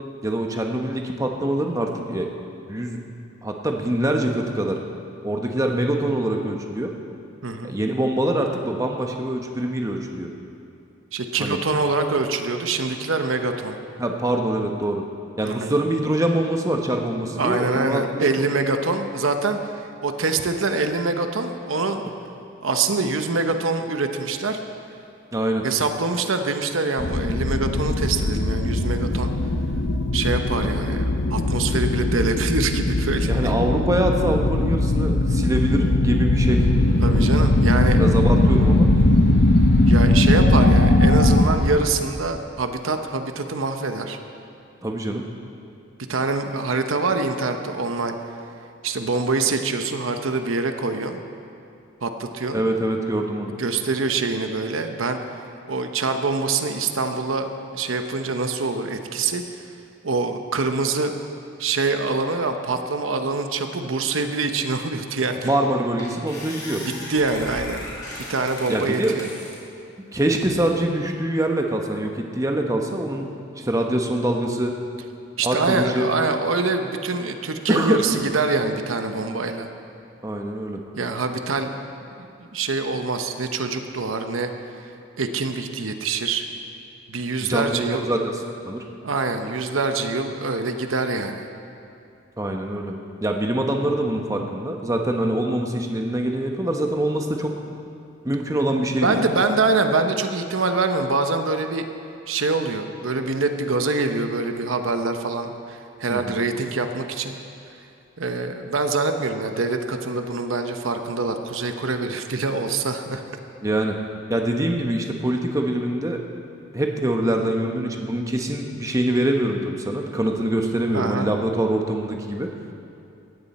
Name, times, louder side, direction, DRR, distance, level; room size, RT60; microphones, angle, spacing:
voice 1, 0.2-2.3 2.7-3.0 3.4-4.8 5.2-6.9 7.6-10.3 11.4-11.6 14.0-15.0 15.4-18.2 25.3-25.6 33.3-36.7 38.0-38.9 44.8-45.2 52.5-53.5 65.4-66.8 68.7-69.2 70.1-73.3 73.6-74.7 75.4-76.1 77.7-78.2 80.2-80.8 87.4-88.3 88.6-88.8 92.4-93.0 93.2-97.5 98.2-99.2 106.1-106.4 113.6-114.0 114.3-116.2 116.7-122.5, right 1 dB, 15° right, 2 dB, 1.0 m, -24 dB
voice 2, 7.4-7.8 11.1-13.8 15.4-15.8 17.3-22.0 22.6-24.6 25.6-29.3 30.1-33.5 37.0-38.0 39.9-44.2 46.1-48.2 48.8-51.2 52.0-52.6 53.6-55.2 55.7-59.4 60.0-61.1 61.6-65.5 66.8-67.9 68.3-69.2 75.4-79.7 80.9-81.7 82.4-84.5 85.2-86.4 87.1-88.1 89.0-91.5 99.0-101.9 102.3-107.3 108.2-113.4 120.9-121.3, right 3 dB, 80° right, 6 dB, 0.9 m, -25 dB
sound 1, 27.0-41.4, left 2 dB, 65° left, 0.8 m, -20 dB
sound 2, 36.5-41.8, right 1 dB, 45° right, 3.5 m, -24 dB
sound 3, 64.8-64.9 65.4-65.7 66.0-69.6 70.1-70.8, left 1 dB, 20° left, 3.2 m, -37 dB
17.5 x 14.0 x 4.3 m, 2.6 s
head